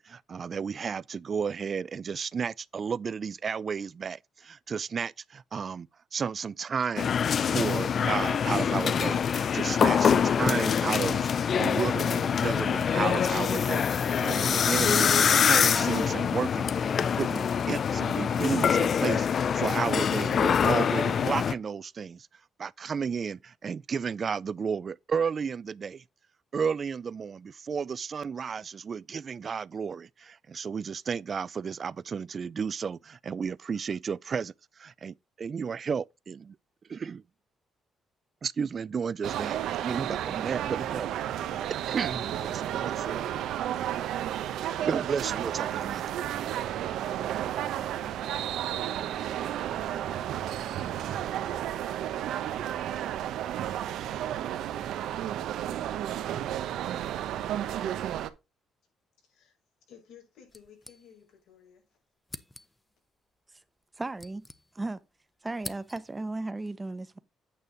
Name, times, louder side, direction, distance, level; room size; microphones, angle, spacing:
voice 1, 0.0-11.3 11.5-22.3 22.6-26.0 26.5-34.5 34.8-36.5 36.9-37.2 38.4-41.2 41.9-43.3 44.6-46.1, right 6 dB, 45° right, 0.4 m, -33 dB
sound 1, 7.0-21.5, left 7 dB, 55° left, 0.5 m, -25 dB
sound 2, 39.2-58.3, right 11 dB, 85° right, 0.8 m, -32 dB
voice 2, 59.2-59.6 59.9-61.8, left 8 dB, 85° left, 5.1 m, -55 dB
sound 3, 60.5-61.5 61.8-61.9 62.2-62.9 63.8-65.1 65.3-66.3, left 1 dB, 10° left, 0.8 m, -46 dB
voice 3, 63.9-64.4 64.7-65.0 65.4-67.2, right 2 dB, 20° right, 1.0 m, -35 dB
9.0 x 6.8 x 3.9 m
cardioid pair, 90°, 0 cm